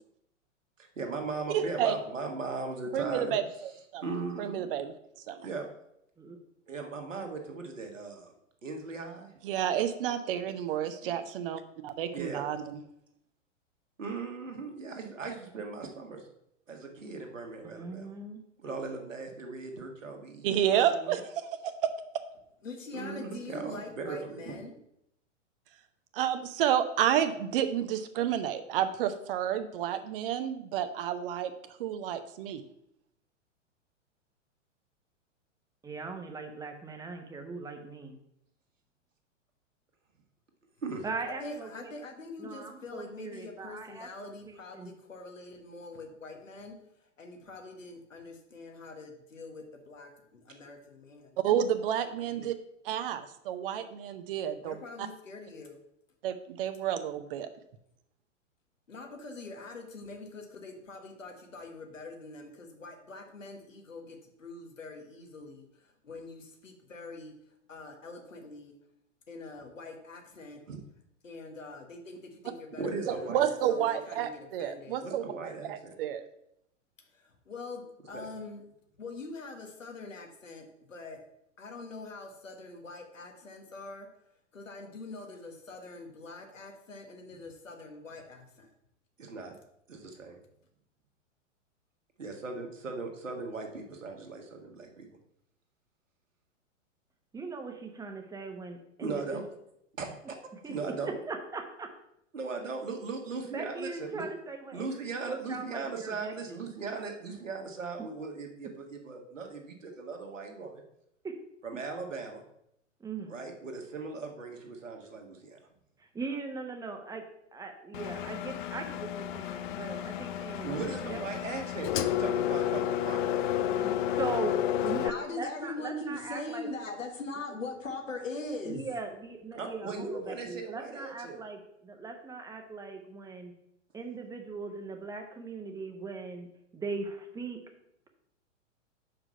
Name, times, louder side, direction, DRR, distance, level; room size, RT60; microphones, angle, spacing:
voice 1, 0.8-3.4 4.0-4.7 5.4-5.6 6.7-8.3 8.6-9.3 12.1-12.5 14.0-16.3 16.7-18.1 18.6-21.2 22.9-24.7 40.8-41.0 70.7-70.8 72.8-73.4 75.0-75.9 78.1-78.3 89.2-89.5 89.9-90.4 92.2-95.2 99.0-99.4 100.0-100.4 100.6-101.1 102.3-104.2 104.7-110.8 111.6-112.4 113.3-115.6 120.6-123.4 129.5-131.4, right 4 dB, 75° right, 3 dB, 1.6 m, -38 dB
voice 2, 1.5-1.9 2.9-3.4 3.9-4.0 4.4-4.9 5.3-5.5 9.4-12.8 20.4-21.5 21.8-21.9 26.1-31.5 31.8-32.6 51.4-52.6 52.8-55.1 56.2-57.5 73.1-76.2, right 10 dB, 45° right, 9 dB, 0.8 m, -30 dB
voice 3, 17.6-18.4 35.8-38.2 41.0-41.9 42.4-44.9 97.3-99.4 100.6-100.8 101.3-101.9 103.5-104.9 105.2-106.7 111.2-111.4 113.0-113.4 116.0-117.2 117.5-120.7 121.1-121.2 123.8-124.5 124.8-126.7 128.7-133.5 133.9-136.5 136.7-137.6, right 4 dB, 10° right, 4 dB, 0.9 m, -40 dB
voice 4, 22.6-24.7 41.4-46.8 47.2-51.4 52.2-52.5 54.6-55.8 58.9-67.3 67.7-68.7 69.3-70.6 71.2-73.4 73.7-75.0 77.1-78.6 79.0-81.2 81.6-84.1 84.5-88.7 125.0-128.8, left 3 dB, 80° left, 3 dB, 1.6 m, -43 dB
Engine, 117.9-125.1, left 11 dB, 40° left, 0.5 m, -31 dB
6.0 x 5.1 x 5.6 m, 0.77 s
figure-of-eight pair, 105°, 38 cm